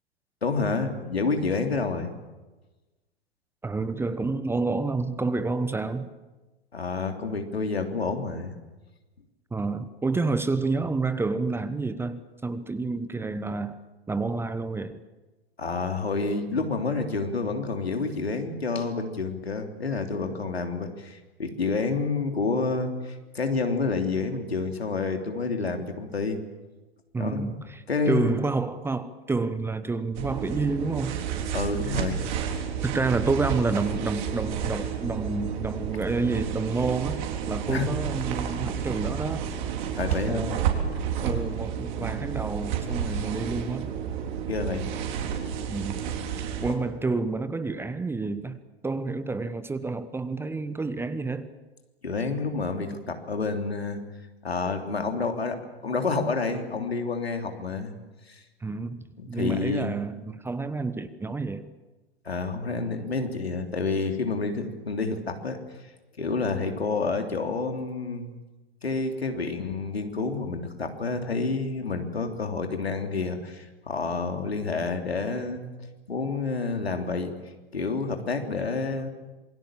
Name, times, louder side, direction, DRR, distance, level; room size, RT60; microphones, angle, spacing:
voice 1, 0.4-2.1 6.7-8.5 15.6-26.4 27.2-27.5 27.9-28.4 31.5-32.2 37.7-37.9 39.9-40.5 44.5-44.8 46.6-46.7 52.0-54.0 54.4-57.9 58.3-58.4 59.2-60.0 62.2-65.6 66.2-68.4 68.8-75.7 76.1-77.3 77.7-79.1, left 4 dB, 80° left, 5 dB, 3.3 m, -29 dB
voice 2, 3.6-6.1 9.5-13.8 14.1-15.0 27.1-31.2 32.8-39.5 40.3-40.6 41.2-43.9 45.7-46.1 46.6-51.5 58.6-61.7, right 3 dB, 10° right, 13 dB, 1.0 m, -29 dB
sound 1, 30.2-46.8, right 8 dB, 50° right, 4.0 m, -30 dB
27.0 x 22.0 x 7.4 m, 1.2 s
figure-of-eight pair, 105°, 31 cm